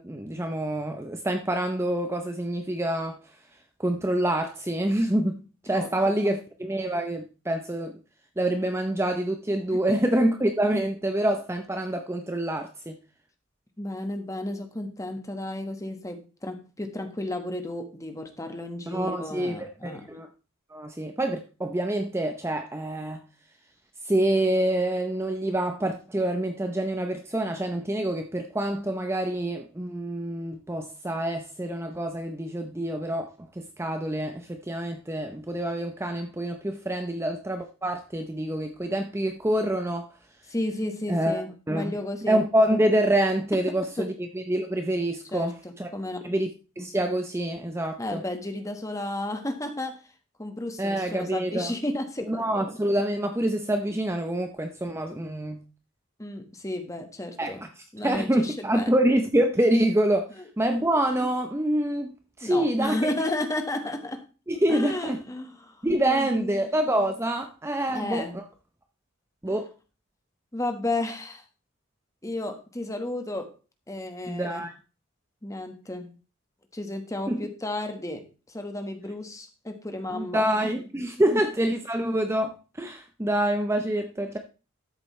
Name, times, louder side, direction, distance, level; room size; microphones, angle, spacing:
voice 1, 0.0-3.3 3.8-8.0 8.4-13.0 18.9-20.3 20.7-23.2 24.0-40.1 41.1-41.4 41.7-41.9 42.3-45.9 46.2-46.5 46.8-48.2 50.8-51.7 52.3-55.6 57.4-63.0 64.5-65.2 65.8-68.4 69.4-69.7 74.2-74.7 77.3-77.5 80.1-84.4, right 1 dB, 10° right, 0.6 m, -26 dB
voice 2, 13.8-20.1 40.5-42.4 44.0-44.1 45.3-46.3 48.0-50.0 50.4-52.7 56.2-57.6 57.9-58.9 62.4-64.2 64.7-66.7 67.9-68.4 70.5-71.4 72.2-73.5 73.9-74.6 75.4-76.2 76.7-80.7 81.3-81.4, left 1 dB, 15° left, 1.4 m, -33 dB
13.0 x 7.4 x 3.2 m
head